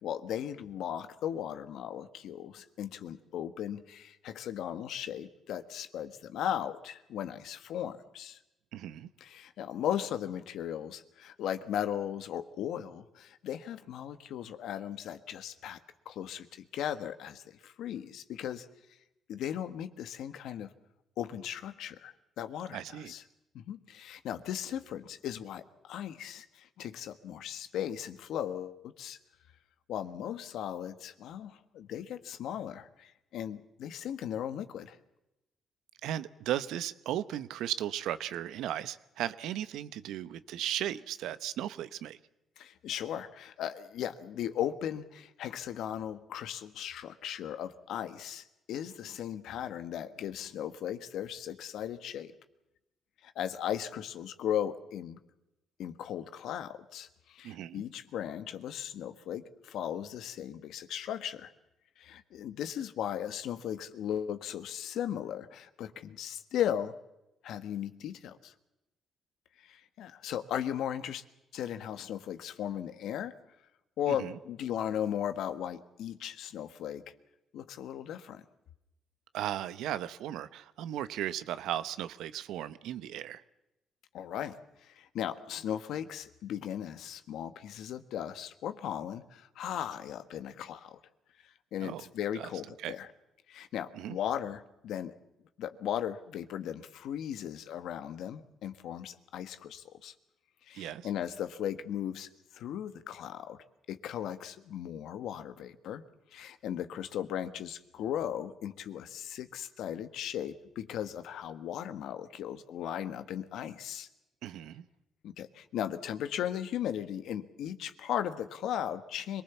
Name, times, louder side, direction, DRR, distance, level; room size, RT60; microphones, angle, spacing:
voice 1, 0.0-8.4 9.2-15.8 16.0-18.7 19.3-20.7 21.2-23.2 23.5-29.2 29.9-35.0 42.6-52.3 53.2-55.2 55.8-61.5 62.0-67.0 67.4-68.5 69.6-71.2 71.5-73.3 74.0-77.0 77.5-78.4 84.1-91.0 91.4-93.1 93.5-95.1 95.6-100.1 100.7-103.6 103.9-106.0 106.3-114.1 115.2-119.4, left 10 dB, 80° left, 11 dB, 1.5 m, -37 dB
voice 2, 8.7-9.1 22.7-23.1 36.0-42.2 57.4-57.8 74.1-74.3 79.3-83.4 91.8-92.0 92.4-92.5 92.8-92.9 93.9-94.2 100.7-101.1 114.4-114.8, right 12 dB, 85° right, 14 dB, 1.0 m, -36 dB
25.5 x 19.5 x 7.1 m, 0.91 s
cardioid pair, 90°, 0 cm